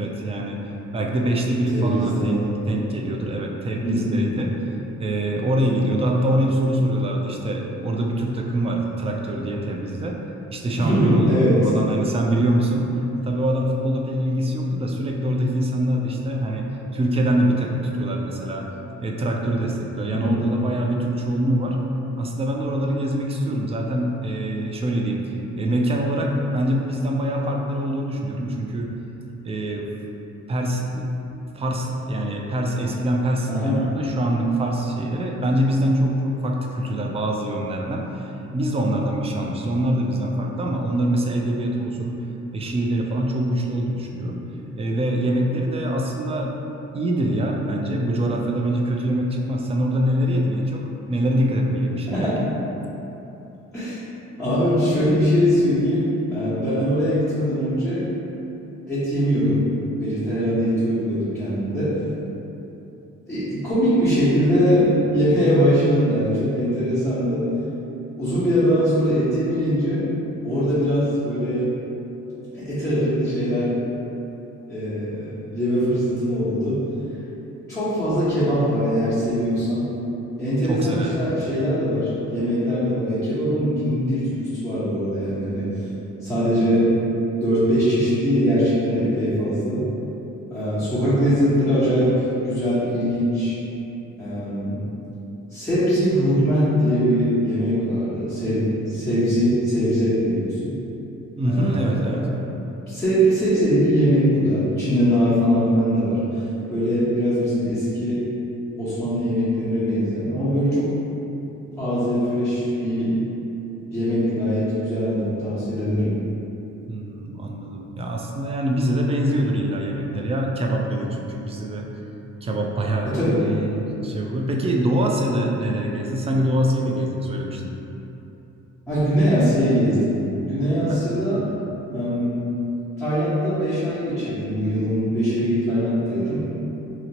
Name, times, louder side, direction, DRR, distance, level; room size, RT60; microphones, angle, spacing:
voice 1, 0.0-4.6 5.0-10.2 10.5-11.4 11.6-13.0 13.2-16.7 16.9-18.7 19.0-21.8 22.2-28.9 29.4-29.9 30.5-31.1 31.6-42.2 42.5-44.4 44.8-46.5 46.9-50.8 51.1-52.5 80.6-81.2 101.4-102.3 116.9-121.9 122.4-127.7 130.8-131.0 131.3-131.6, right 1 dB, 20° right, 0 dB, 0.3 m, -24 dB
voice 2, 1.7-2.4 3.8-4.2 10.8-11.6 20.1-20.4 33.5-33.8 52.1-52.4 53.7-54.0 54.4-58.0 58.9-59.6 60.0-62.0 63.3-67.5 68.2-70.1 70.4-71.7 72.5-73.8 74.7-76.8 77.7-79.9 80.4-85.7 86.2-86.9 87.4-89.8 90.5-93.5 94.2-94.9 95.5-100.7 101.4-102.2 102.9-106.4 106.7-108.2 108.8-110.9 111.8-113.2 113.9-116.2 123.0-123.5 128.9-130.2 130.5-131.5 131.9-132.5 133.0-136.5, equal, ahead, -16 dB, 1.1 m, -21 dB
2.8 x 2.8 x 2.9 m, 3.0 s
cardioid pair, 90°, 30 cm